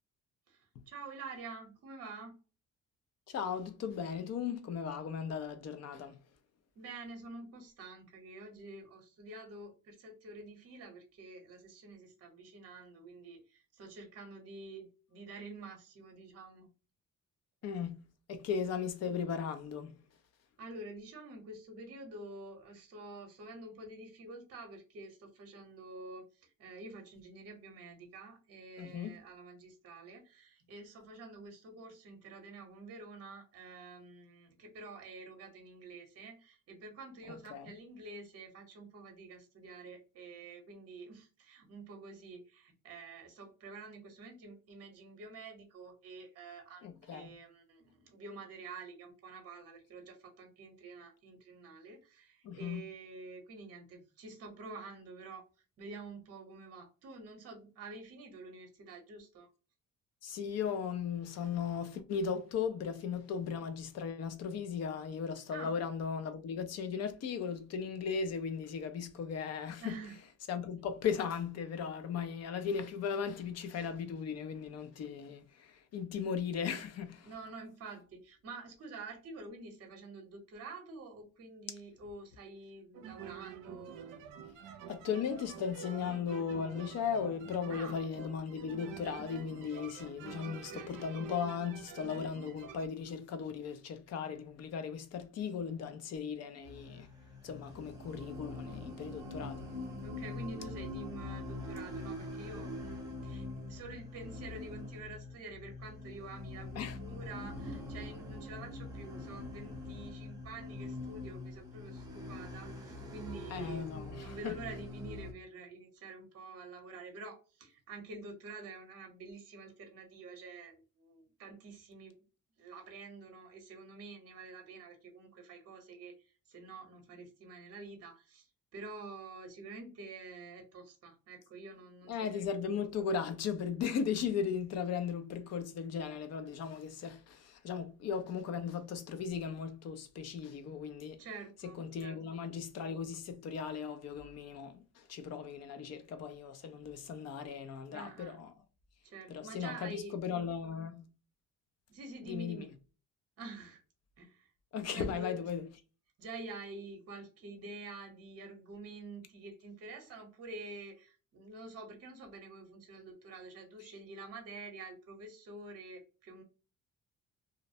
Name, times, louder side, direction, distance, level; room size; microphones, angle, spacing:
voice 1, 0.5-2.4 6.8-16.7 20.6-55.4 55.8-59.5 65.5-65.7 69.8-70.2 77.2-84.0 87.7-88.0 90.4-91.0 100.0-113.9 114.1-122.2 122.6-126.1 126.5-128.5 128.7-132.4 141.2-142.2 147.9-148.4 149.0-150.2 151.9-152.7 153.4-153.8 154.2-154.5 154.9-155.3 156.2-166.4, right 3 dB, 50° right, 0.7 m, -48 dB
voice 2, 3.3-6.2 17.6-20.0 28.8-29.2 37.3-37.7 46.8-47.4 52.4-52.8 60.2-70.0 70.5-77.3 84.9-97.1 97.4-99.6 106.8-107.0 113.5-114.5 132.1-141.2 141.6-148.5 149.3-151.1 152.3-152.7 154.7-155.6, left 6 dB, 50° left, 0.5 m, -37 dB
sound 1, 82.9-92.9, right 7 dB, 80° right, 0.5 m, -48 dB
sound 2, 96.6-115.3, left 2 dB, 10° right, 0.6 m, -44 dB
2.5 x 2.0 x 2.5 m
cardioid pair, 160°, 32 cm